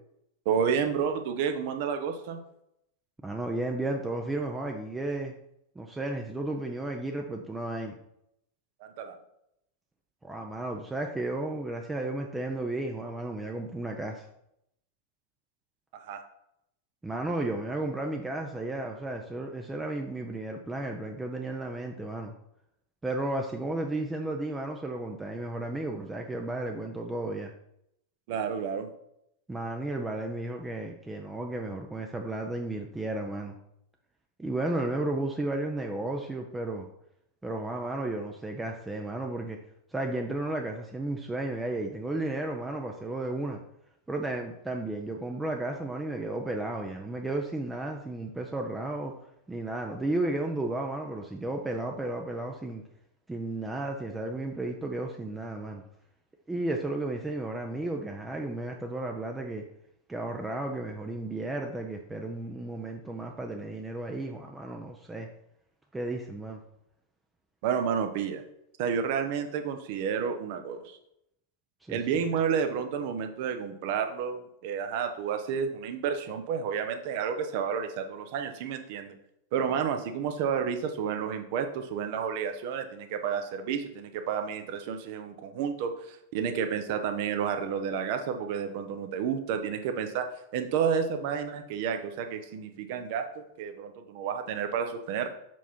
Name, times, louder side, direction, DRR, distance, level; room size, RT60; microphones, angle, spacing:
voice 1, 0.5-2.4 8.8-9.2 16.1-16.2 28.3-28.9 67.6-68.4 68.8-71.0 71.9-79.1 79.5-90.2 90.5-95.3, right 7 dB, 50° right, 6 dB, 0.8 m, -30 dB
voice 2, 3.2-5.3 5.8-8.0 10.2-14.3 17.0-22.3 23.0-27.5 29.5-33.5 34.4-36.9 37.4-39.6 39.9-43.6 44.1-49.1 49.5-52.8 53.3-55.8 56.5-59.6 60.1-65.3 65.9-66.6 71.8-72.2, right 2 dB, 10° right, 2 dB, 0.6 m, -33 dB
5.6 x 4.6 x 4.4 m, 0.76 s
figure-of-eight pair, 90°, 0 cm